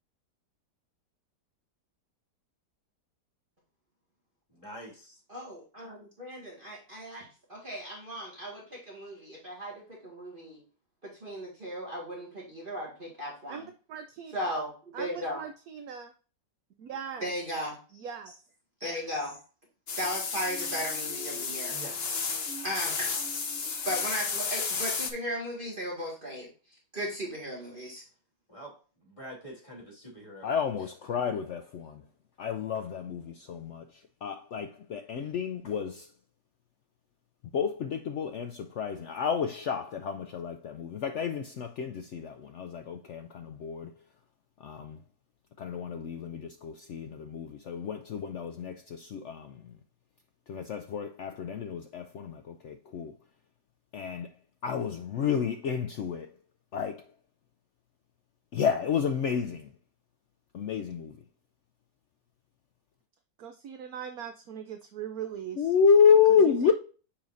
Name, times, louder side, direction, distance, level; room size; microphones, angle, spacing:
voice 1, 4.5-5.2 21.7-22.3 28.5-28.7 29.0-30.5 30.8-30.9, right 1 dB, 20° left, 2.8 m, -46 dB
voice 2, 5.3-10.6 11.0-13.7 14.3-14.7 15.0-15.4 17.2-17.8 18.8-19.3 20.0-21.8 22.6-23.4 23.8-26.5 26.9-28.0, equal, 30° right, 1.9 m, -36 dB
voice 3, 13.5-14.3 14.9-16.1 16.8-17.3 17.9-18.3 63.4-65.7 66.3-66.7, right 8 dB, 70° right, 1.0 m, -40 dB
sound 1, 19.9-25.1, left 5 dB, 45° left, 0.9 m, -33 dB
voice 4, 30.4-32.0 32.4-33.8 34.2-36.1 37.5-43.9 44.6-45.0 45.6-49.6 50.5-53.1 53.9-54.3 54.6-56.3 56.7-57.0 58.5-59.7 60.5-61.1 65.6-66.7, left 6 dB, 80° left, 0.6 m, -29 dB
7.1 x 5.3 x 2.6 m
omnidirectional pair, 1.8 m